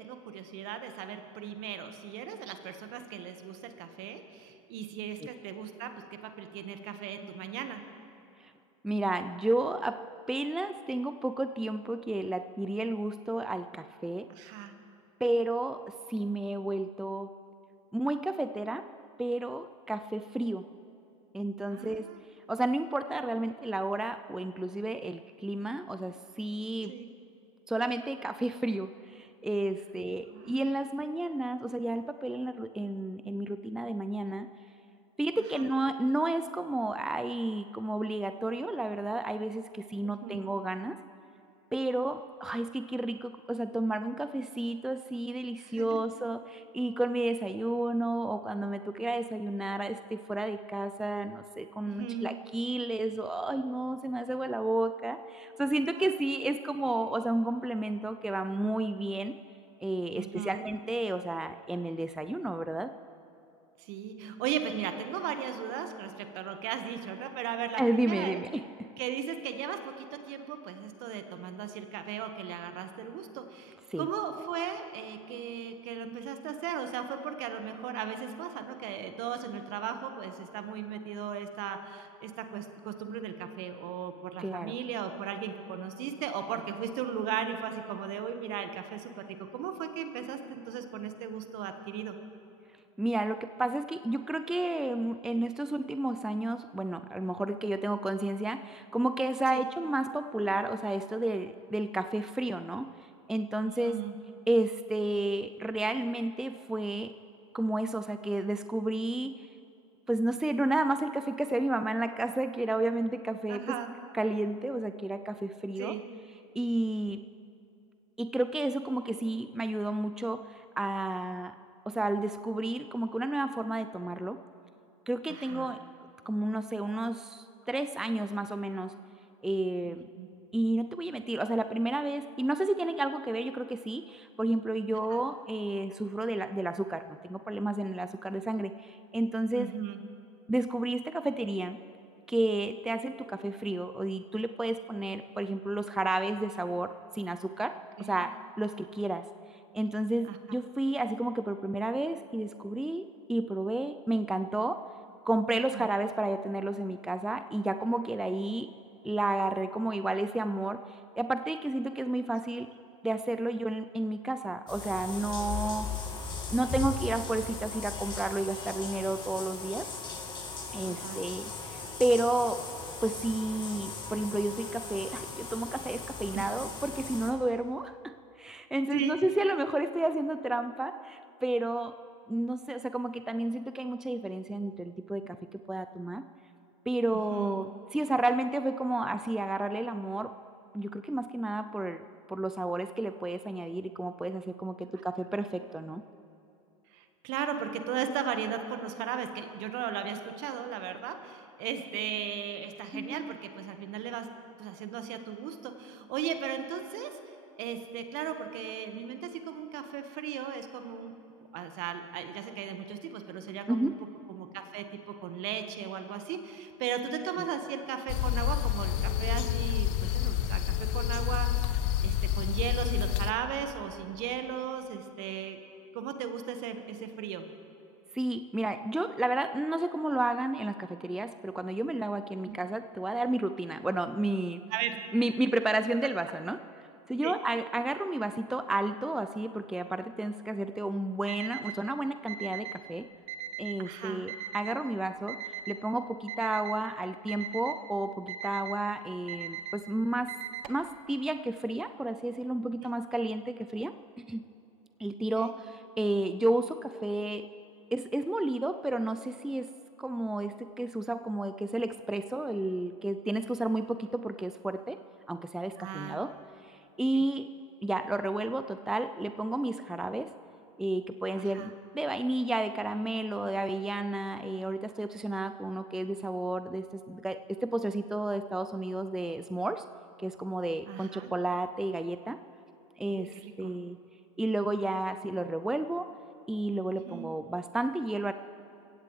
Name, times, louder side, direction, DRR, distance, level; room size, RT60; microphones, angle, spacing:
voice 1, 0.0-5.9 6.2-7.8 14.3-14.7 21.7-22.2 26.9-27.1 30.3-30.7 35.5-35.7 40.0-40.4 45.6-46.0 51.8-52.3 55.9-56.1 60.1-60.7 63.8-68.4 69.0-89.2 89.5-92.2 99.5-99.6 103.6-104.1 113.5-113.9 115.8-116.0 125.3-125.7 129.9-130.3 134.9-135.0 139.5-140.0 148.0-148.3 150.2-150.4 155.7-155.9 170.8-171.2 176.3-176.5 178.9-179.1 187.3-187.6 196.9-204.3 204.6-207.2 207.6-211.1 211.5-213.9 214.3-220.6 220.9-221.5 222.0-225.6 225.9-227.4 234.7-235.0 237.2-237.3 243.8-244.2 252.8-252.9 255.4-255.5 265.8-266.2 267.1-267.2 271.3-271.7 280.9-281.3 283.1-283.7 287.0-287.3, right 9 dB, 60° right, 7 dB, 1.4 m, -37 dB
voice 2, 8.8-10.0 10.3-14.3 15.2-17.3 17.9-18.8 19.2-20.6 21.3-22.1 22.5-26.9 27.7-34.5 35.2-41.0 41.7-59.3 59.8-62.9 67.8-68.6 73.9-74.1 84.4-84.7 93.0-102.9 103.3-104.0 104.5-107.1 107.5-109.5 110.1-113.8 114.1-115.9 116.6-117.2 118.2-121.6 121.9-124.4 125.1-125.8 126.3-128.9 129.4-130.1 130.5-139.7 140.5-141.8 142.3-149.3 149.7-154.8 155.2-158.7 159.0-162.7 163.0-165.9 166.5-169.9 170.7-172.6 173.0-181.9 182.3-186.2 186.9-190.3 190.7-192.0 192.3-196.0 202.9-203.3 213.7-214.0 217.4-217.5 228.1-234.6 235.1-236.6 237.1-243.1 243.6-245.4 245.7-250.3 250.7-254.4 255.0-257.5 257.9-259.7 260.0-265.0 265.3-266.3 266.7-267.5 267.8-270.3 270.8-279.8 280.2-282.4 283.0-284.0 284.4-286.1 286.5-288.3, right 2 dB, 5° right, 9 dB, 0.4 m, -32 dB
sound 1, 164.7-177.3, left 4 dB, 25° left, 2.1 m, -38 dB
sound 2, 218.1-223.3, left 11 dB, 65° left, 0.5 m, -28 dB
Alarm, 241.3-241.7 242.3-242.7 243.3-243.7 244.3-244.7 245.3-245.7 246.3-246.7 247.3-247.7 248.3-248.7 249.3-249.7 250.3-250.8, right 11 dB, 75° right, 1.1 m, -38 dB
22.0 x 16.0 x 3.2 m, 2.7 s
hypercardioid pair, 100°, 17 cm